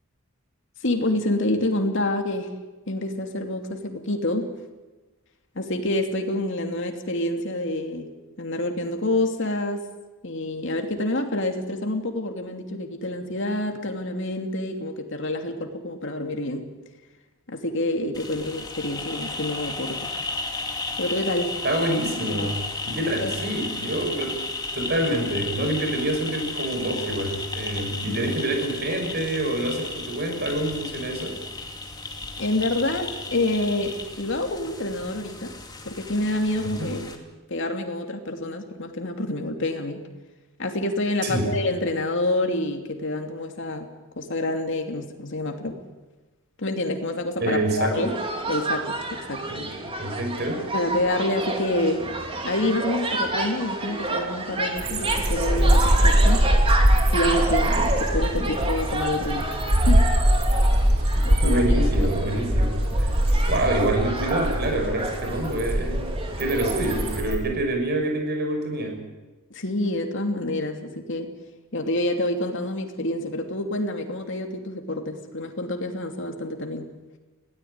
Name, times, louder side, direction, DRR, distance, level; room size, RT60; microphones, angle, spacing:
voice 1, 0.8-2.5 2.9-4.5 5.5-8.1 8.4-9.9 10.2-16.7 17.5-20.1 21.0-21.5 22.4-22.6 23.2-23.3 28.1-28.2 32.4-35.5 35.8-37.0 37.5-40.1 40.6-43.9 44.2-45.8 46.6-48.1 48.5-49.4 50.7-52.1 52.4-56.5 57.1-59.5 59.9-60.1 61.2-61.6 69.5-71.3 71.7-76.9, left 1 dB, 60° left, 4 dB, 2.8 m, -27 dB
sound 1, 18.1-37.2, left 3 dB, 20° left, 2.5 m, -34 dB
voice 2, 21.6-22.5 22.8-24.4 24.7-31.4 36.6-37.0 41.2-41.5 47.4-48.2 49.4-50.7 58.3-58.4 61.4-63.1 63.4-66.1 66.4-69.0, right 1 dB, 50° right, 4 dB, 6.0 m, -26 dB
sound 2, 47.9-67.2, right 2 dB, 25° right, 2.8 m, -30 dB
sound 3, 54.8-67.4, equal, 75° right, 4.1 m, -22 dB
21.5 x 17.0 x 9.7 m, 1.2 s
head